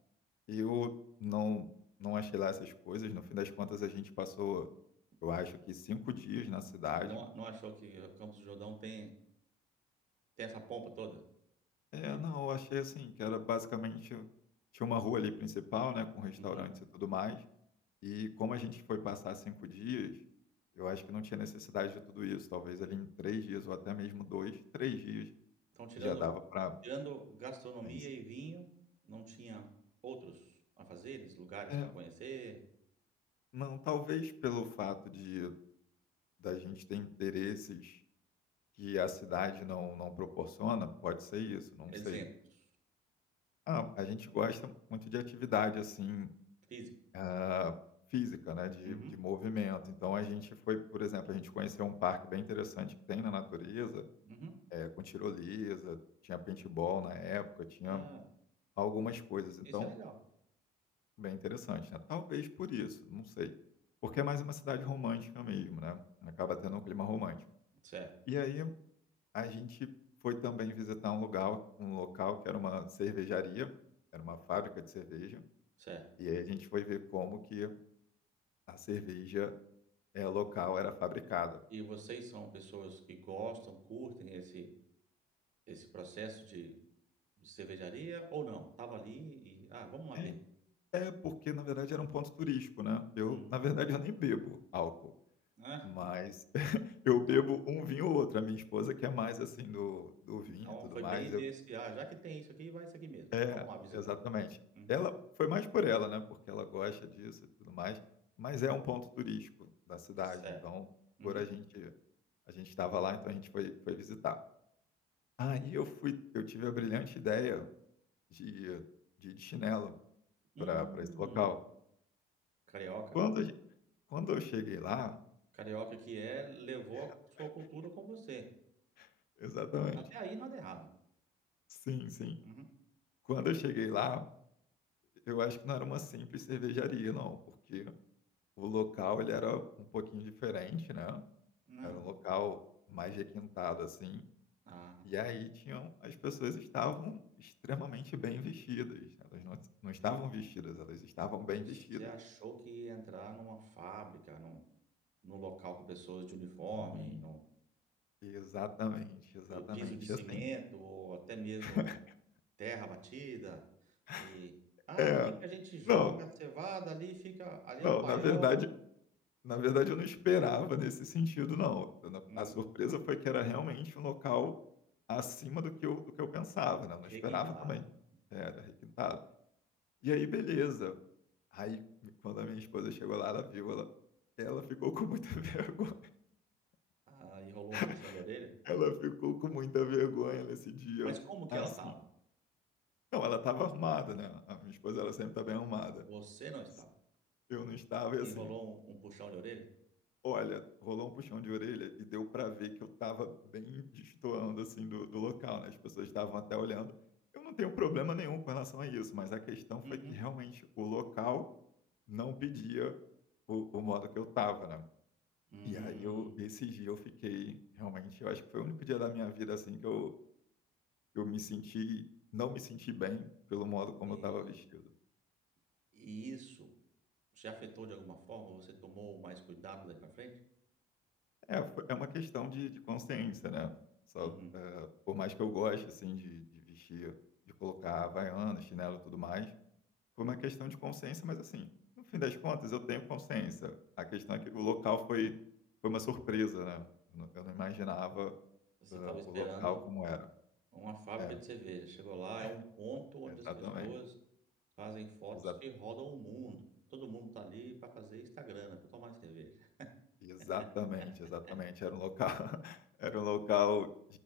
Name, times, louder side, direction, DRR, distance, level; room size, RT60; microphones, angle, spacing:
voice 1, 0.5-0.9 1.2-1.7 2.0-4.7 5.2-7.2 11.9-14.3 14.7-17.4 18.0-20.1 20.8-25.3 26.0-26.8 31.7-31.9 33.5-35.5 36.4-38.0 38.8-42.2 43.7-46.3 47.1-47.7 48.1-54.0 54.7-56.0 56.2-57.4 57.8-58.0 58.8-59.9 61.2-63.5 64.0-67.4 68.3-68.7 69.3-69.9 70.2-73.7 74.1-75.4 76.2-77.7 78.7-79.5 80.1-81.6 90.1-90.3 90.9-95.1 95.8-101.4 103.3-103.7 103.9-104.6 104.9-105.1 105.4-107.4 107.6-108.0 108.4-110.9 111.2-111.9 112.5-114.4 115.4-117.7 118.3-118.8 119.2-119.9 120.6-121.6 123.1-123.5 124.1-125.1 129.0-129.1 129.4-130.0 131.9-132.4 133.3-134.2 135.3-137.4 137.7-137.9 138.6-141.2 141.8-142.6 142.9-144.2 145.0-149.6 149.8-152.0 156.7-157.1 158.2-160.4 161.6-162.0 164.1-164.4 165.0-165.3 165.9-166.1 167.8-168.7 169.4-174.5 175.1-177.8 178.3-179.2 180.0-181.0 181.5-183.9 184.4-185.9 187.7-188.2 188.7-191.1 191.5-191.7 193.1-196.1 197.5-198.5 200.2-206.9 207.3-209.8 210.1-211.4 212.1-213.0 213.5-214.8 215.6-220.1 221.1-222.0 222.3-224.8 231.5-233.8 234.1-237.1 237.6-239.5 240.2-241.7 242.0-245.3 245.8-246.9 247.1-248.3 248.9-250.3 251.2-251.4 252.4-252.5 253.5-253.9 255.3-255.5 260.2-264.2, left 8 dB, 60° left, 13 dB, 0.5 m, -37 dB
voice 2, 7.0-9.1 10.4-11.2 12.1-12.2 16.4-16.7 25.7-26.3 26.8-28.7 29.1-29.7 30.0-32.6 41.9-42.3 46.7-46.9 48.8-49.1 54.2-54.5 57.8-58.2 59.6-60.1 67.8-68.1 75.8-76.0 81.7-84.7 85.7-86.7 87.4-90.3 93.3-93.5 95.6-95.9 97.3-97.4 100.4-104.0 104.8-104.9 110.4-110.6 111.2-111.4 120.5-121.5 122.7-123.2 125.5-127.1 127.4-128.4 129.9-130.9 132.4-132.7 141.7-142.0 144.7-145.0 151.5-151.6 152.0-154.6 155.2-157.4 159.5-161.9 162.6-163.6 164.2-164.5 164.9-165.1 165.4-168.6 172.3-172.5 177.1-177.8 187.1-188.5 191.0-192.0 196.1-196.9 198.2-199.7 209.8-210.1 215.5-216.4 224.0-224.5 225.9-226.7 227.3-230.3 234.2-234.5 248.8-249.8 250.7-254.1 254.8-256.6 256.9-259.7 261.0-261.1, right 5 dB, 45° right, 6 dB, 1.1 m, -46 dB
9.6 x 6.4 x 2.4 m, 0.70 s
cardioid pair, 110°, 17 cm